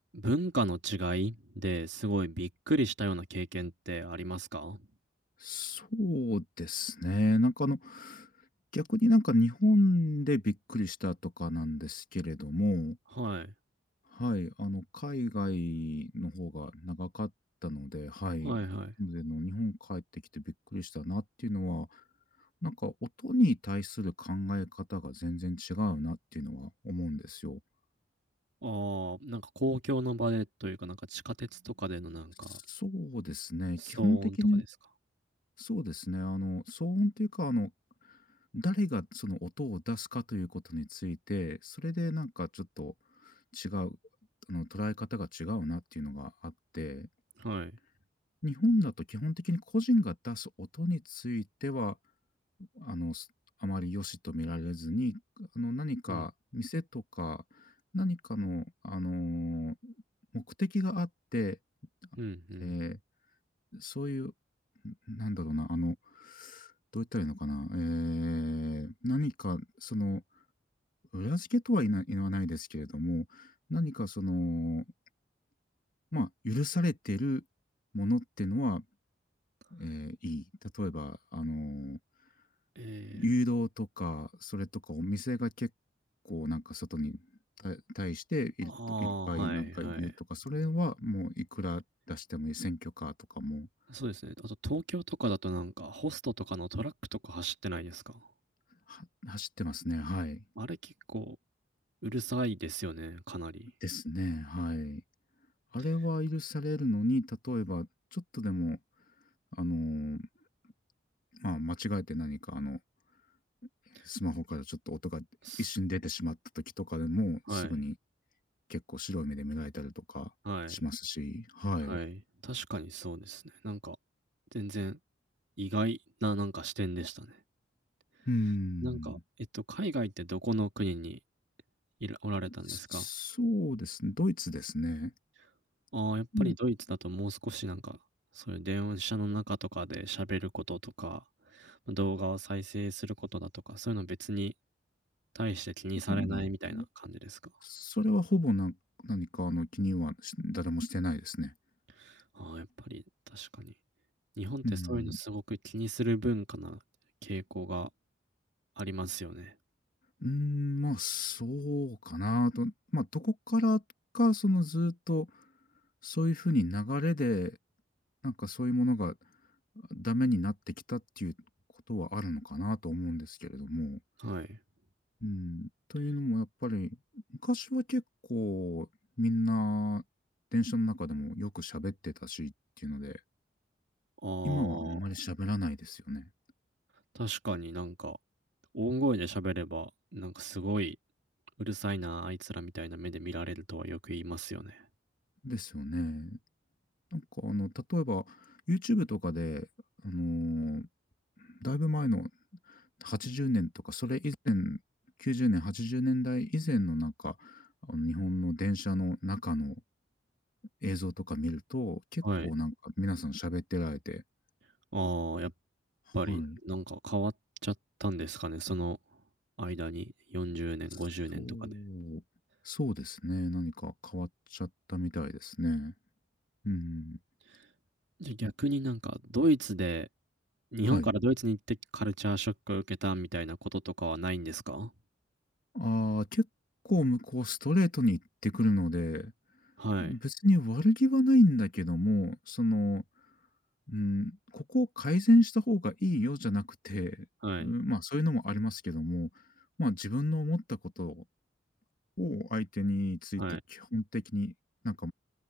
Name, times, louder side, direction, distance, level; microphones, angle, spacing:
voice 1, 0.1-4.8 13.1-13.5 18.4-18.9 28.6-32.6 33.8-34.6 47.4-47.7 56.1-56.2 62.1-62.7 82.8-83.3 88.6-90.1 93.9-98.3 100.6-101.4 102.0-103.7 113.9-114.1 115.4-115.7 117.5-117.8 120.4-120.8 121.8-124.0 124.5-125.0 125.6-127.4 128.8-129.2 129.5-131.2 132.0-133.1 135.9-138.0 138.3-141.2 141.5-144.5 145.3-147.5 152.0-153.7 154.4-156.8 157.2-157.9 158.8-159.5 174.2-174.6 184.2-185.0 187.1-188.2 188.7-191.0 191.6-194.9 212.2-212.5 214.9-215.5 216.1-217.3 217.6-217.7 218.0-219.0 219.6-221.7 227.5-227.7 228.2-230.1 230.7-234.9 239.8-240.1 247.4-247.7 253.4-253.6, right 1 dB, 70° right, 3.1 m, -34 dB
voice 2, 5.4-8.3 8.7-13.0 14.1-17.3 17.6-18.6 19.0-20.0 20.3-22.0 22.6-27.6 32.5-34.6 35.6-37.7 38.5-42.9 43.2-44.0 44.5-47.1 48.4-52.0 52.8-53.3 53.6-57.4 57.9-59.9 60.3-61.6 62.6-63.0 63.7-64.3 64.8-70.2 71.1-74.8 76.1-77.4 77.9-78.8 79.7-80.4 80.7-82.0 83.1-85.7 86.3-87.2 87.6-88.7 89.0-93.7 98.9-100.4 103.8-105.0 105.7-108.8 109.5-110.2 111.4-112.8 114.0-115.2 115.6-117.9 118.7-120.3 120.7-122.0 128.3-129.1 132.7-135.1 136.3-136.5 146.1-146.8 147.6-148.7 149.0-151.5 154.6-155.2 160.2-163.8 164.1-165.3 166.0-167.6 168.2-169.1 169.9-171.3 171.9-174.0 175.2-177.0 177.4-178.0 178.3-178.9 179.2-180.0 180.5-183.2 184.4-186.2 195.4-196.4 197.1-199.7 200.0-200.9 201.6-202.3 202.7-204.8 205.2-209.8 210.8-214.2 216.3-216.6 221.3-222.2 222.6-225.9 226.6-227.2 230.8-231.1 235.7-236.5 236.8-239.3 240.0-243.0 243.9-247.3 247.6-249.3 249.8-251.2 252.2-254.5 254.8-255.1, left 1 dB, 50° left, 2.1 m, -32 dB
head